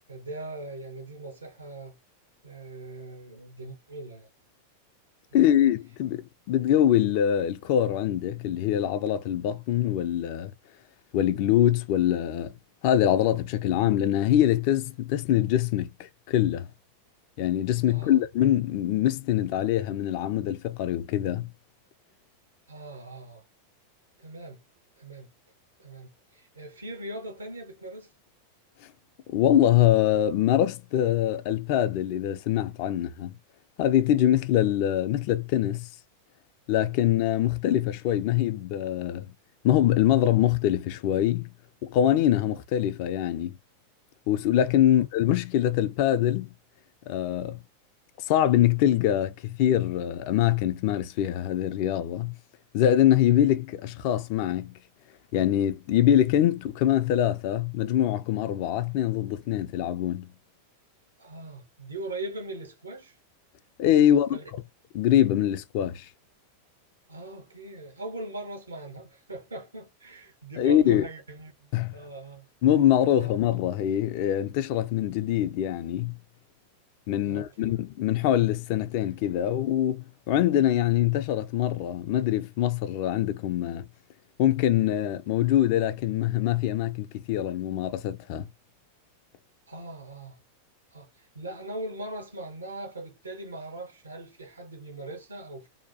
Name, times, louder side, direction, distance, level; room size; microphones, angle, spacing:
voice 1, 0.1-2.0 2.4-4.3 5.3-5.6 17.9-18.2 22.7-23.4 24.2-24.6 25.0-25.3 25.8-28.1 44.9-45.0 61.2-63.2 64.0-64.4 67.1-72.5 73.1-73.5 77.2-77.7 89.7-90.4 90.9-95.7, right 2 dB, 75° right, 0.9 m, -40 dB
voice 2, 5.3-10.5 11.1-12.5 12.8-16.7 17.4-21.5 29.3-33.3 33.8-35.9 36.7-39.3 39.6-41.5 41.8-43.6 44.3-46.5 47.1-47.6 48.3-52.3 52.7-54.7 55.3-60.3 63.8-64.4 64.9-66.1 70.6-71.0 71.7-71.9 72.6-76.1 77.1-83.8 84.4-88.5, left 11 dB, 45° left, 0.4 m, -24 dB
2.8 x 2.3 x 2.6 m
figure-of-eight pair, 90°, 0 cm